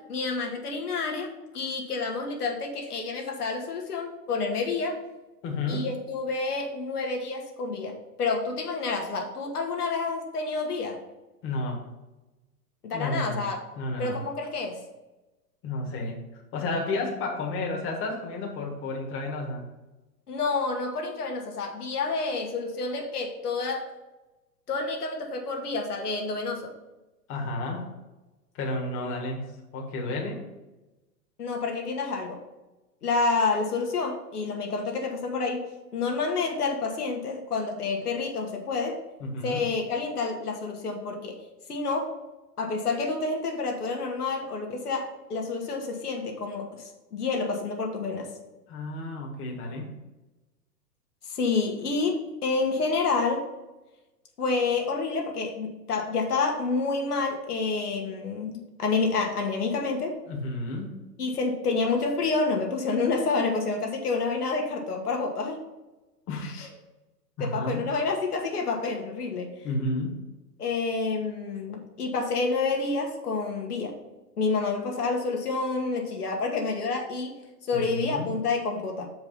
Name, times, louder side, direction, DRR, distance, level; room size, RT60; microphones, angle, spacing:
voice 1, 0.1-4.9 5.7-11.0 12.8-13.6 14.0-14.8 20.3-23.9 24.7-26.7 31.4-32.4 33.0-35.7 35.9-39.0 39.4-41.4 41.7-42.1 42.6-48.3 51.2-53.5 54.4-60.2 61.2-65.6 67.4-69.6 70.6-74.0 74.4-77.3 77.6-79.1, left 4 dB, 70° left, 1 dB, 1.5 m, -29 dB
voice 2, 5.4-5.9 11.4-11.8 12.9-13.5 13.7-14.2 15.6-16.2 16.5-19.6 27.3-27.9 28.5-29.5 29.7-30.4 39.2-39.6 48.7-49.9 60.3-60.9 66.3-66.7 67.4-67.8 69.6-70.2 77.7-78.3, left 2 dB, 25° left, 0 dB, 1.6 m, -31 dB
7.0 x 4.7 x 5.7 m, 1.1 s
figure-of-eight pair, 105°, 48 cm